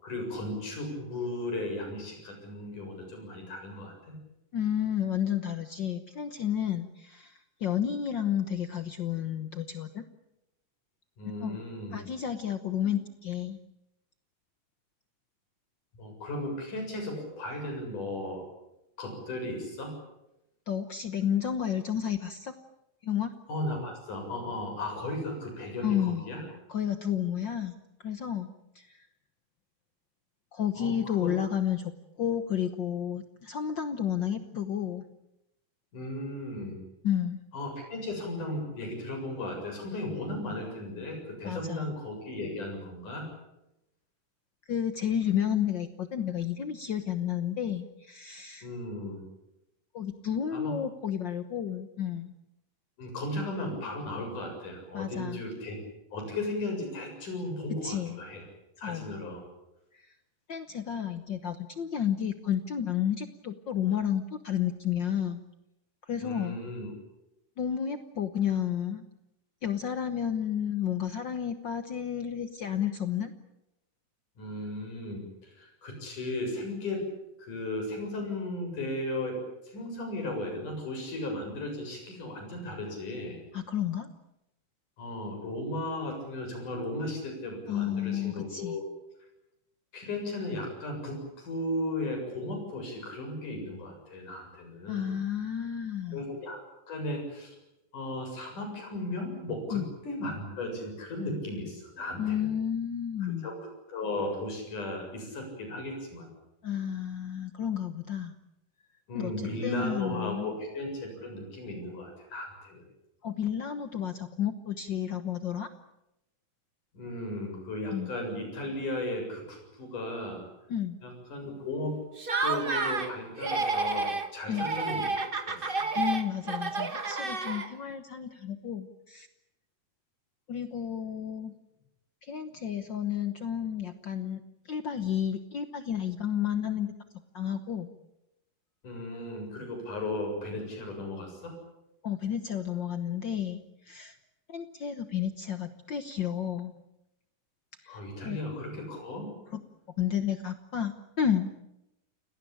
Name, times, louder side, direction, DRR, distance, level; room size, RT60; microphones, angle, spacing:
voice 1, 0.0-4.2 11.2-12.0 16.0-18.5 19.0-20.0 23.5-26.4 30.8-31.3 35.9-36.8 37.5-43.3 48.6-49.2 50.5-50.7 53.0-55.8 56.1-58.5 58.8-59.4 66.2-66.9 74.4-77.1 77.4-83.4 85.0-88.8 89.9-95.1 96.1-96.6 96.9-97.6 97.9-102.5 103.2-106.3 109.1-112.9 116.9-120.5 121.0-122.0 122.4-125.9 138.8-141.6 147.9-149.3, left 1 dB, 65° left, 4 dB, 8.8 m, -36 dB
voice 2, 4.5-10.0 11.4-11.6 11.9-13.6 20.7-22.5 23.0-23.3 25.8-27.7 28.0-29.1 30.5-31.9 32.2-35.0 37.0-37.4 41.4-41.9 44.7-48.7 49.9-52.3 54.9-55.4 57.8-58.2 58.8-59.1 60.5-65.4 66.1-66.6 67.6-69.1 69.6-73.3 83.5-84.1 87.7-88.8 94.9-96.2 99.7-99.9 102.2-103.5 106.6-108.3 109.1-110.5 113.2-115.7 117.9-118.1 120.7-121.0 124.5-124.7 125.9-129.3 130.5-131.5 132.2-136.9 137.3-137.9 142.0-144.2 144.5-146.7 147.8-148.0 148.2-148.4 149.5-149.6 150.0-151.5, left 9 dB, 80° left, 9 dB, 1.0 m, -31 dB
Laughter, 122.2-123.1 123.4-124.3 124.6-127.9, right 3 dB, 65° right, 0.5 m, -30 dB
29.5 x 19.0 x 8.9 m, 0.88 s
omnidirectional pair, 3.9 m